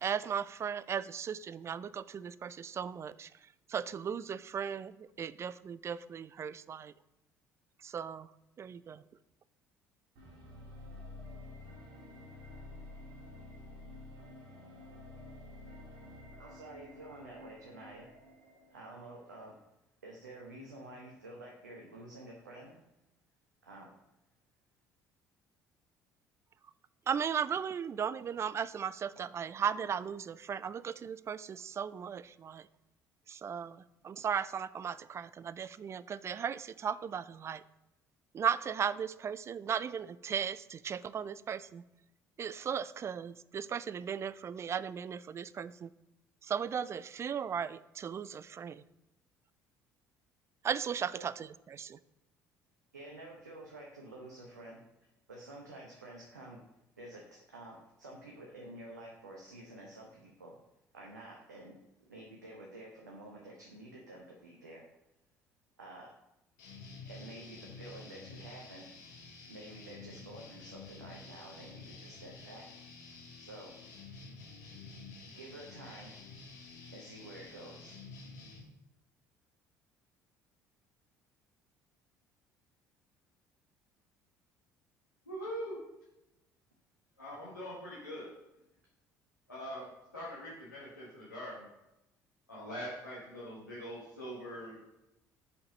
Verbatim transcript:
as my friend, as a sister to me. I look up to this person so much. So to lose a friend, it definitely, definitely hurts. Like, so there you go. I'm sorry you're feeling that way, Janaya. I don't know, um, is there a reason why you feel like you're losing a friend? Um, I mean, I really don't even know. I'm asking myself that, like, how did I lose a friend? I look up to this person so much, like, so I'm sorry I sound like I'm about to cry, because I definitely am, because it hurts to talk about it, like, not to have this person, not even a test to check up on this person. It sucks, because this person had been there for me. I didn't been there for this person. So it doesn't feel right to lose a friend. I just wish I could talk to this person. Yeah, it never feels right to lose a friend, but sometimes friends come visit. Um, some people in your life for a season, and some people are not, and maybe they were there for the moment that you needed them to be there. Uh, and maybe the feeling that you having, maybe they're just going through something right now, and they needed to step back. So give it a time and see where it goes. Woohoo! Uh, I'm doing pretty good. Uh, starting to reap the benefits of the garden. Uh, last night, you know, those big old silver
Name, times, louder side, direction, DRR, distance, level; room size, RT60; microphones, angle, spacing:
voice 1, 0.0-6.9 7.8-8.3 8.6-9.0 27.1-32.7 33.3-37.6 38.3-41.8 42.4-45.9 46.4-48.8 50.6-52.0, right 7 dB, 30° right, 17 dB, 0.4 m, -36 dB
sound 1, 10.2-19.2, left 2 dB, 60° right, 2.0 m, -50 dB
voice 2, 16.4-18.1 18.7-19.6 20.0-22.7 23.6-23.9 51.1-51.2 52.9-54.8 55.3-56.6 57.0-60.5 60.9-61.8 62.1-64.8 65.8-66.1 67.0-68.9 69.5-72.6 73.4-73.7 75.3-76.1 76.9-78.0, right 1 dB, 80° right, -1 dB, 0.9 m, -49 dB
sound 2, 66.6-78.6, left 4 dB, 70° left, 1.7 m, -50 dB
voice 3, 85.3-85.8 87.2-88.3 89.5-89.9 90.1-91.7 92.5-94.8, equal, 90° left, -9 dB, 1.5 m, -42 dB
7.0 x 5.3 x 5.1 m, 0.91 s
figure-of-eight pair, 55°, 9 cm